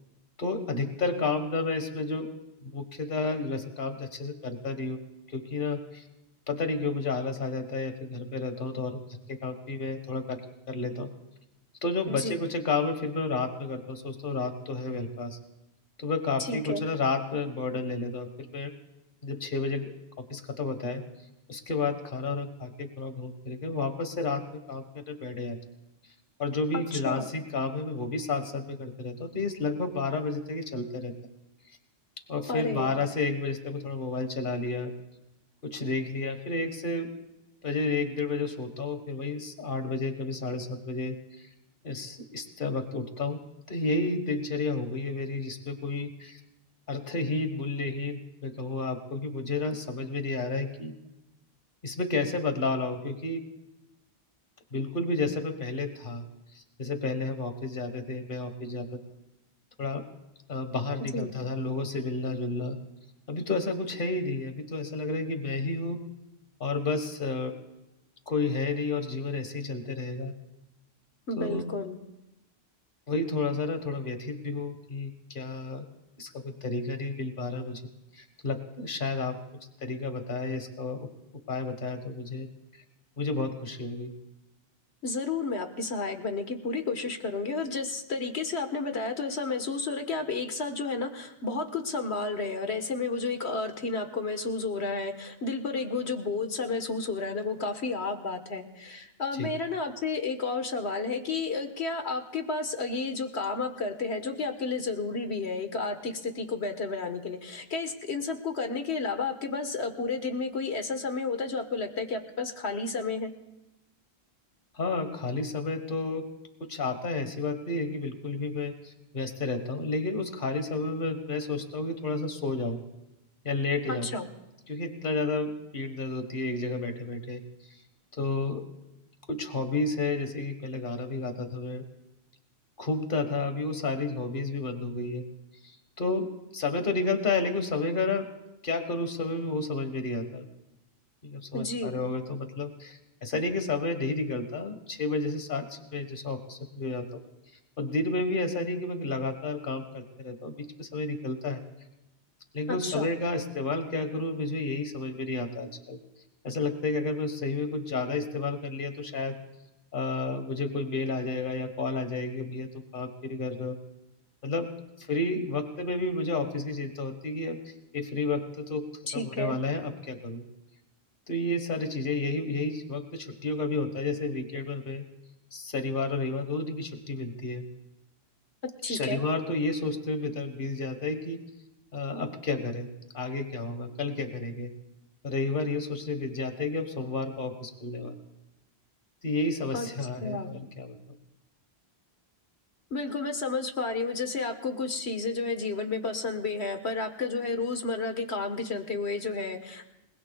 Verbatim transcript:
तो अधिकतर काम ना मैं इसमें जो मुख्यतः वैसे काम तो अच्छे से करता नहीं हूँ, क्योंकि ना पता नहीं क्यों मुझे आलस आ जाता है या फिर घर पे रहता हूँ तो और घर के काम भी मैं थोड़ा कर कर लेता हूँ। तो जो जी, बचे-कुचे काम है फिर मैं रात में करता हूँ, सोचता हूँ रात तो है मेरे पास, तो मैं काफ़ी ठीक है। कुछ ना रात में मॉडर्न ले लेता हूँ। फिर मैं जब छह बजे ऑफ़िस खत्म होता है, उसके बाद खाना-वाना खा के थोड़ा घूम फिर के वापस से रात में काम करने बैठ जाता हूँ। और जो भी अच्छा, फ्रीलांसिंग काम है मैं वो भी साथ-साथ में करते रहता हूँ, तो ये लगभग बारह बजे तक ये चलता रहता है। और फिर अरे! बारह से एक बजे तक मैं थोड़ा मोबाइल चला लिया, कुछ देख लिया, फिर एक से बजे एक डेढ़ बजे सोता हूँ, फिर वही स आठ बजे कभी साढ़े सात बजे इस इस त वक़्त उठता हूँ। तो यही दिनचर्या हो गई है मेरी, जिसमें कोई अर्थहीन, मूल्यहीन मैं कहूँ आपको, कि मुझे ना समझ में नहीं आ रहा है कि इसमें कैसे बदलाव लाऊँ? क्योंकि बिल्कुल भी जैसे मैं पहले था, जैसे पहले हम ऑफ़िस जाते थे, मैं ऑफ़िस जाता था, थोड़ा अ, बाहर जी, निकलता था, लोगों से मिलना-जुलना। अभी तो ऐसा कुछ है ही नहीं है, अभी तो ऐसा लग रहा है कि मैं ही हूँ और बस अ, कोई है नहीं और जीवन ऐसे ही चलते रहेगा। तो बिल्कुल। वही थोड़ा-सा ना थोड़ा व्यथित भी हूँ कि क्या इसका कोई तरीका नहीं मिल पा रहा मुझे। तो लग शायद आप कुछ तरीका बताएँ, इसका उ उपाय बताएँ तो मुझे मुझे बहुत खुशी होगी। ज़रूर, मैं आपकी सहायक बनने की पूरी कोशिश करूँगी और जिस तरीके से आपने बताया तो ऐसा महसूस हो रहा है कि आप एक साथ जो है ना बहुत कुछ सँभाल रहे हैं और ऐसे में वो जो एक अर्थ-हीन आपको महसूस हो रहा है, दिल पर एक वो जो बोझ-सा महसूस हो रहा है ना, वो काफ़ी आम बात है। अ, जी। मेरा ना आपसे एक और सवाल है कि अ, क्या आपके पास अ, ये जो काम आप करते हैं, जो कि आपके लिए ज़रूरी भी है, एक आर्थिक स्थिति को बेहतर बनाने के लिए, क्या इस इन सब को करने के अलावा आपके पास अ, पूरे दिन में कोई ऐसा समय होता है जो आपको लगता है कि आपके पास खाली समय है? हाँ, खाली समय तो कुछ आता है, ऐसी बात नहीं है कि बिल्कुल भी मैं व्यस्त रहता हूँ। लेकिन उस खाली समय में मैं सोचता हूँ कि थोड़ा-सा सो जाऊँ या लेट जाऊँ, अच्छा, क्योंकि इतना ज़्यादा पीठ दर्द होती है एक जगह बैठे-बैठे। तो कुछ हॉबीज़ है, जैसे कि पहले गाना भी गाता था मैं, घूमता था, अभी वो सारी हॉबीज़ भी बंद हो गई है। तो समय तो निकलता है, लेकिन उस समय का ना क्या करूँ उस समय में वो समझ में नहीं आता। ये आप समझ जी। पा रहे होंगे, तो मतलब ऐसा नहीं है कि समय नहीं निकलता, छह बजे से सात बजे जैसे ऑफ़िस से फ्री हो जाता हूँ और दिन में भी ऐसा नहीं है कि मैं लगातार काम करते रहता हूँ, बीच में समय निकलता है। लेकिन उस अच्छा, समय का इस्तेमाल क्या करूँ, मुझे यही समझ में नहीं आता आजकल। ऐसा लगता है कि अगर मैं सही में कुछ ज़्यादा इस्तेमाल कर लिया तो शायद अ, मुझे कोई मेल आ जाएगा या कॉल आ जाएगी, भैया तुम काम क्यों नहीं कर रहे हो? मतलब फ्री वक़्त में भी मुझे ऑफ़िस की चिंता होती है कि अब ये फ्री वक़्त तो खत्म ठीक होने है। वाला है, अब क्या करूँ? तो ये सारी चीज़ें, यही यही वक़्त छुट्टियों का भी होता है, जैसे वीकेंड में हमें शनिवार और रविवार दो दिन की छुट्टी मिलती है। अ, ठीक है। शनिवार तो ये सोचते हुए बीता बीत जाता है कि अ, अब क्या करें? आगे क्या होगा? कल क्या करेंगे? रविवार ये सोचते बीत जाता है कि अब सोमवार को ऑफ़िस खुलने वाला है। तो यही समस्या है अच्छा। और क्या बताऊँ? बिल्कुल, मैं समझ पा रही हूँ। जैसे आपको कुछ चीज़ें जो है जीवन में पसंद भी हैं, पर आपका जो है रोज़मर्रा के काम के चलते हुए जो है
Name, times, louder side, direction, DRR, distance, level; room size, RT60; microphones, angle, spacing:
voice 1, 0.4-2.3 2.6-5.0 5.3-6.0 6.5-10.4 10.7-11.1 11.8-15.4 16.0-18.7 19.2-19.9 20.2-21.0 21.5-24.4 24.7-25.6 26.4-31.1 32.3-34.9 35.6-37.1 37.6-41.2 41.8-43.4 43.7-46.4 46.9-50.9 51.8-53.4 54.7-56.3 56.5-58.9 59.8-60.0 60.5-62.8 63.3-66.0 66.6-67.6 68.3-70.3 71.4-71.6 73.1-75.9 76.2-77.8 78.1-79.4 79.8-81.1 81.5-82.5 83.2-84.1 99.3-99.5 114.8-116.3 116.6-122.8 123.4-124.1 124.7-127.4 127.7-127.8 128.1-128.7 129.3-131.9 132.8-135.2 135.6-138.3 138.6-140.5 141.2-147.2 147.8-151.6 152.5-156.0 156.4-159.4 159.9-163.8 164.4-164.7 165.0-168.9 169.1-170.4 171.3-175.0 175.5-177.6 178.9-181.4 181.9-182.9 183.1-184.7 185.2-188.2 189.2-191.0, left 3 dB, 55° left, 7 dB, 1.6 m, -31 dB
voice 2, 12.1-12.4 16.4-16.8 26.9-27.3 32.5-32.9 61.1-61.3 71.3-72.0 85.0-113.3 123.9-124.3 141.5-141.9 152.7-153.1 169.1-169.6 178.8-179.2 189.7-189.9 190.2-190.5 192.9-199.8, left 3 dB, 80° left, 6 dB, 1.7 m, -31 dB
28.5 x 20.0 x 2.3 m, 0.97 s
omnidirectional pair, 1.1 m